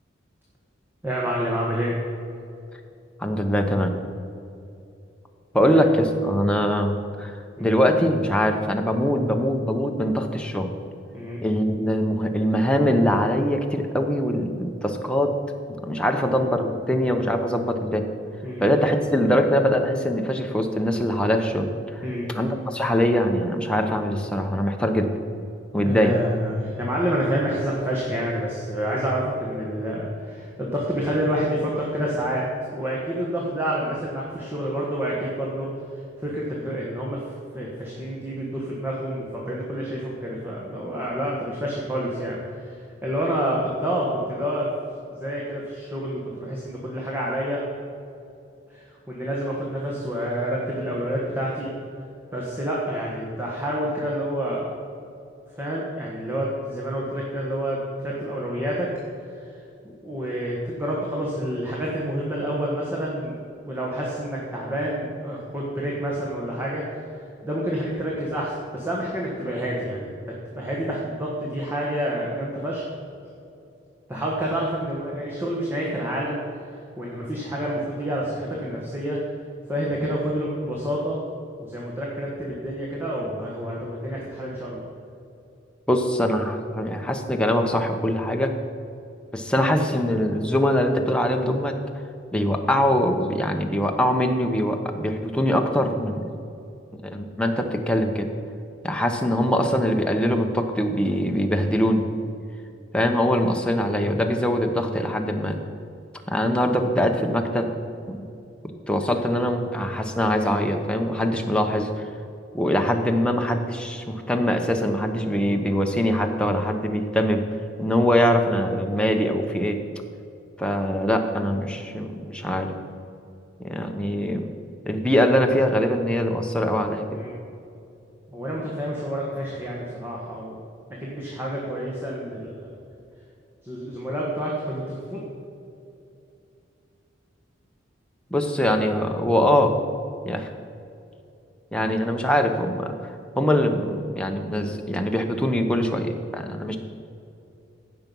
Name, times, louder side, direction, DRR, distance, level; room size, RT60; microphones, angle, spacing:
voice 1, 1.0-2.0 5.6-5.7 7.6-7.7 11.1-11.4 18.4-18.6 22.0-22.3 25.8-32.5 32.7-35.7 36.2-37.2 37.5-44.7 45.2-47.6 48.7-51.7 52.3-54.7 55.6-58.9 59.4-59.5 60.0-63.3 63.6-66.8 67.4-70.1 70.5-72.9 74.1-76.4 77.0-79.2 79.7-81.2 81.6-84.9 127.1-127.3 128.3-130.6 131.0-132.7 133.6-134.8 135.1-135.2, equal, 10° right, -4 dB, 1.4 m, -28 dB
voice 2, 3.2-3.9 5.5-10.7 11.4-15.3 15.7-18.1 18.6-22.0 22.3-25.1 25.7-26.2 85.9-88.5 89.3-91.7 92.3-96.3 97.0-98.3 98.8-102.1 102.9-105.6 106.3-107.7 108.1-108.2 108.9-112.1 112.5-117.5 117.8-119.8 120.6-122.8 123.6-124.5 124.9-127.0 138.3-139.8 140.2-140.5 141.7-146.8, equal, 5° left, 3 dB, 0.8 m, -23 dB
15.0 x 5.8 x 5.4 m, 2.6 s
head